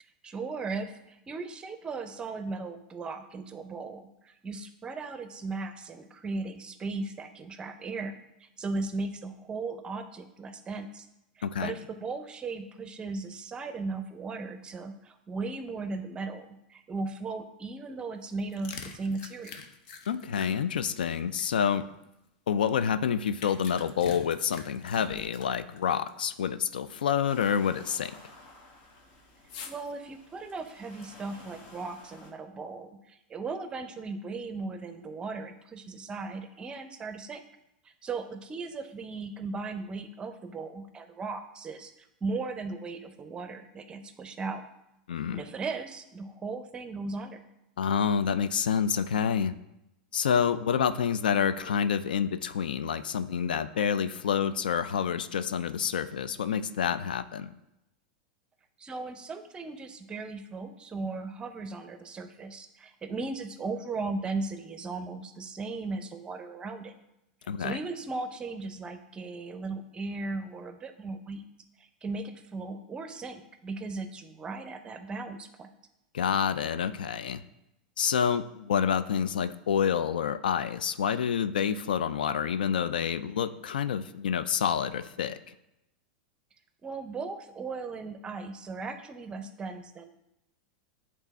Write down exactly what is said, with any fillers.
Sure, if you reshape a solid metal block into a bowl, you spread out its mass and create a space that can trap air. So this makes the whole object less dense. But Okay. if the bowl shape pushes aside enough water to weigh more than the metal, it will float even though it's made of the same material. Okay, interesting. So, what would happen if you fill the metal bowl with something heavy, like rocks? Would it still float or would it sink? Well, if you put enough heavy stuff like rocks in the metal bowl, it will eventually weigh more than the water it pushes aside and start to sink. So the key is if the combined weight of the bowl and the rocks is more than the weight of the water that gets pushed out. And Hmm. if it is, the whole thing goes under. Oh, that makes sense. Okay. So, what about things that are kind of in between, like something that barely floats or hovers just under the surface? What makes that happen? So when something just barely floats or hovers under the surface, it means its overall density is almost the same as the water around it. So Okay. even small changes like a little air or a bit more weight can make it float or sink because it's right at that balance point. Got it. Okay. So, what about things like oil or ice? Why do they float on water even though they look kind of, you know, solid or thick? Well, both oil and ice are actually less dense than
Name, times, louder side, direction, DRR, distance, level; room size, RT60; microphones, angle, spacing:
voice 1, 0.2-8.1 8.4-11.1 11.4-19.5 29.7-37.4 37.8-44.6 45.3-47.4 58.8-66.9 67.6-71.4 71.8-75.7 86.8-90.1, right 3 dB, 20° right, 8 dB, 0.6 m, -37 dB
voice 2, 11.4-11.7 20.1-21.9 22.5-28.2 45.1-45.4 47.8-49.5 50.1-57.5 67.5-67.8 76.1-77.4 78.0-85.5, left 7 dB, 90° left, 13 dB, 0.3 m, -28 dB
sound 1, 18.2-22.1 22.6-26.1 26.4-26.5 27.0-27.7 28.0-28.3 29.5-29.9 30.5-31.4, left 6 dB, 60° left, 0.7 m, -45 dB
sound 2, 27.3-32.3, left 2 dB, 40° left, 1.4 m, -53 dB
8.1 x 3.6 x 4.1 m, 0.88 s
hypercardioid pair, 115°, 5 cm